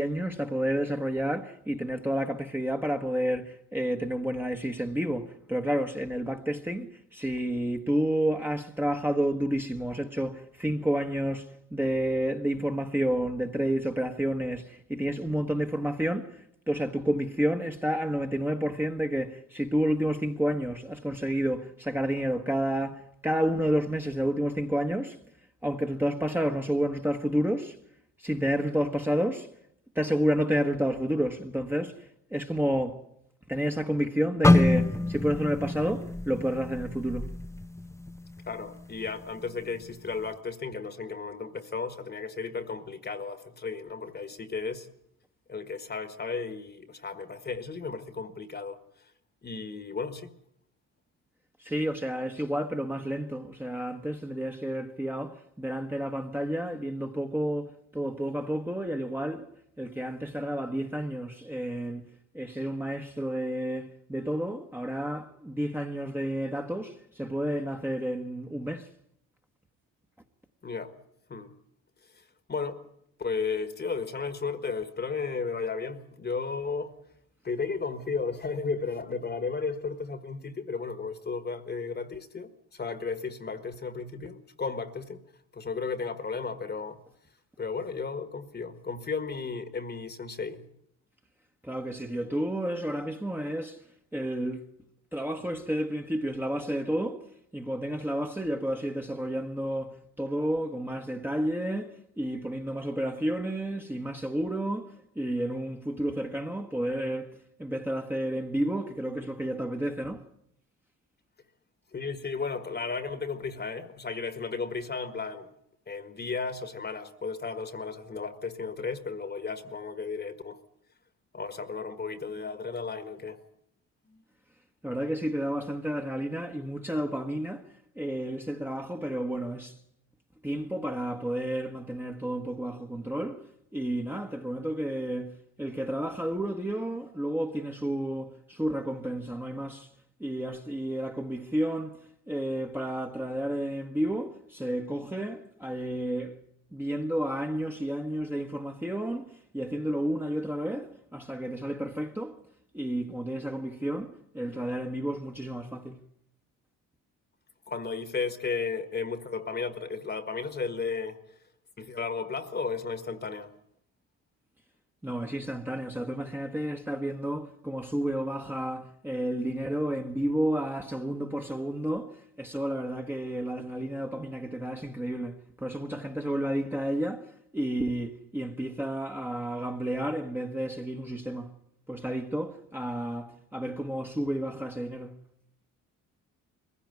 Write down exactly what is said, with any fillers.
hasta poder desarrollar y tener toda la capacidad para poder eh, tener un buen análisis en vivo. Pero claro, en el backtesting, si tú has trabajado durísimo, has hecho cinco años de, de información, de trades, operaciones y tienes un montón de información, o sea, tu convicción está al noventa y nueve por ciento de que si tú en los últimos cinco años has conseguido sacar dinero cada, cada uno de los meses de los últimos cinco años, aunque resultados pasados no aseguran resultados futuros, sin tener resultados pasados, te asegura no tener resultados futuros. Entonces, es como tener esa convicción de que si puedes hacerlo en el pasado, lo puedes hacer en el futuro. Claro, y a, antes de que existiera el backtesting, que no sé en qué momento empezó, o sea, tenía que ser hiper complicado hacer trading, ¿no? Porque ahí sí que es el que sabe, sabe y, o sea, me parece, eso sí me parece complicado. Y bueno, sí. Sí, o sea, es igual, pero más lento. O sea, antes tendrías que haber fiado delante de la pantalla, viendo poco, todo poco a poco, y al igual, el que antes tardaba diez años en, en ser un maestro de, de todo, ahora diez años de datos se pueden hacer en un mes. Ya. Yeah. Hmm. Bueno, pues, tío, deseame suerte. Espero que me vaya bien. Yo te diré que confío, ¿sabes? Me, me pagaré varias tortas al principio, pero bueno, como es todo eh, gratis, tío, o sea, quiero decir, sin backtesting al principio, con backtesting, pues no creo que tenga problema, pero, pero bueno, yo confío. Confío en mi, en mi sensei. Claro que sí, tío. Tú, eso ahora mismo es el trabajo este del principio, es la base de todo, y cuando tengas la base ya puedas ir desarrollando todo con más detalle y poniendo más operaciones y más seguro, y en un futuro cercano poder empezar a hacer en vivo, que creo que es lo que ya te apetece, ¿no? Sí, sí, bueno, la verdad que no tengo prisa, ¿eh? O sea, quiero decir, no tengo prisa en plan en días o semanas. Puedo estar dos semanas haciendo backtesting o tres, pero luego ya supongo que diré tú, vamos a probar un poquito de adrenalina o qué. La verdad que sí, te da bastante adrenalina y mucha dopamina eh, este trabajo, pero bueno, es tiempo para poder mantener todo un poco bajo control. Y nada, te prometo que el que trabaja duro, tío, luego obtiene su, su recompensa, no hay más. Y, y la convicción eh, para tradear en vivo se coge eh, viendo a años y años de información y haciéndolo una y otra vez hasta que te sale perfecto. Y como tienes esa convicción, el tradear en vivo es muchísimo más fácil. Cuando dices que eh, mucha dopamina, ¿la dopamina es el de felicidad a largo plazo o es una instantánea? No, es instantáneo. O sea, tú imagínate estar viendo cómo sube o baja el dinero en vivo a segundo por segundo. Eso, la verdad, que la adrenalina y la dopamina que te da es increíble. Por eso mucha gente se vuelve adicta a ella y, y empieza a gamblear en vez de seguir un sistema. Pues está adicto a, a ver cómo sube y baja ese dinero.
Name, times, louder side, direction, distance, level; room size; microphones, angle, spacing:
voice 1, 0.0-16.3 16.7-25.2 25.6-27.7 28.2-29.5 29.9-32.1 32.3-33.0 33.5-37.3 51.6-59.5 59.8-62.0 62.3-68.9 91.6-93.8 94.1-94.7 95.1-97.2 97.5-110.2 124.8-127.6 128.0-129.7 130.4-133.4 133.7-139.9 140.2-142.0 142.3-146.4 146.7-152.4 152.7-156.0 165.0-181.5 181.9-185.2, right 1 dB, 5° right, 1.3 m, -30 dB
sound 1, 34.4-38.5 38.8-39.1 39.7-40.1, left 2 dB, 10° left, 0.8 m, -26 dB
voice 2, 38.5-44.9 45.5-48.8 49.4-50.3 70.6-71.0 71.3-71.5 72.2-72.8 73.2-76.9 77.4-85.2 85.5-87.0 87.6-90.7 111.9-115.5 115.9-120.6 121.3-123.4 124.1-124.2 157.7-161.2 161.8-163.5, left 4 dB, 35° left, 1.7 m, -34 dB
21.5 x 15.5 x 9.5 m
cardioid pair, 90°, 30 cm